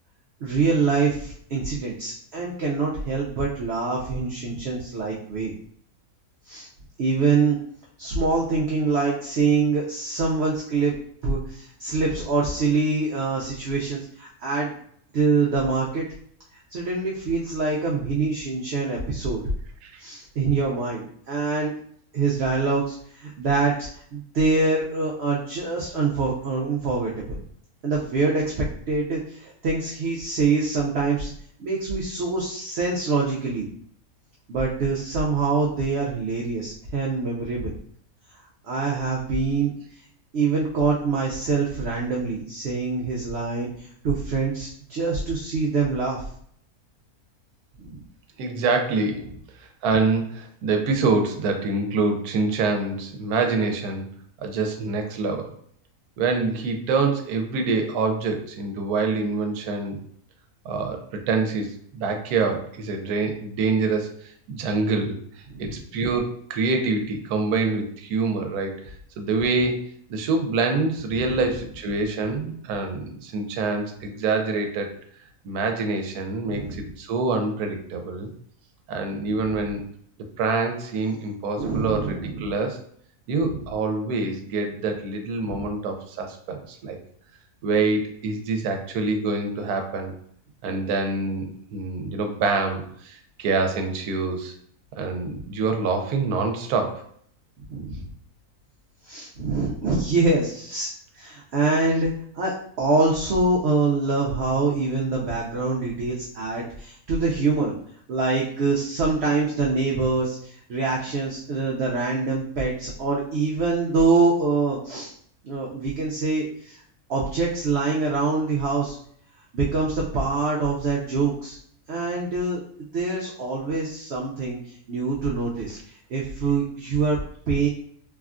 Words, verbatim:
real life incidents and cannot help but laugh in Shinchan's like way. Even small thinking like seeing someone slip, slips or silly uh, situations at the, the market suddenly feels like a mini Shinchan episode in your mind, and his dialogues that there uh, are just unfor- uh, unforgettable, and the weird expected things he says sometimes makes me so sense logically, but uh, somehow they are hilarious and memorable. I have been even caught myself randomly saying his line to friends just to see them laugh. Exactly. And the episodes that include Shinchan's imagination are just next level. When he turns everyday objects into wild invention, uh, pretends his backyard is a dra- dangerous jungle. It's pure creativity combined with humor, right? So the way the show blends real life situation and Shinchan's exaggerated imagination makes it so unpredictable. And even when the pranks seem impossible or ridiculous, you always get that little moment of suspense, like, wait, is this actually going to happen? And then, mm, you know, bam, chaos ensues, and you're laughing non-stop. Yes, and I also uh, love how even the background details add to the humor. Like uh, sometimes the neighbors' reactions, uh, the random pets, or even though uh, uh, we can say objects lying around the house becomes the part of that jokes. And uh, there's always something new to notice if uh, you are paying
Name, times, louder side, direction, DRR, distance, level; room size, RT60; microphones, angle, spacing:
voice 1, 0.4-5.5 6.5-6.7 7.0-7.6 8.0-10.9 11.2-14.8 15.1-16.0 16.7-19.4 20.0-21.7 22.1-27.4 27.8-31.3 31.6-33.7 34.5-37.7 38.6-40.0 40.3-46.2 47.8-48.0 65.5-65.7 71.2-71.3 76.4-76.8 79.3-79.4 81.6-82.5 83.4-83.6 85.4-85.7 97.7-98.1 99.0-107.8 108.1-115.1 115.4-116.8 117.1-119.0 119.5-121.6 121.9-122.6 122.9-127.2 127.5-127.7, right 4 dB, 65° right, -3 dB, 0.6 m, -25 dB
voice 2, 48.4-49.3 49.5-54.1 54.4-55.5 56.2-60.0 60.6-65.2 65.6-69.8 70.1-74.9 75.4-78.3 78.9-79.8 80.4-82.8 83.3-87.0 87.6-90.1 90.6-94.5 95.0-97.0, right 3 dB, 85° right, 5 dB, 1.1 m, -26 dB
3.3 x 2.2 x 2.4 m, 0.63 s
omnidirectional pair, 1.6 m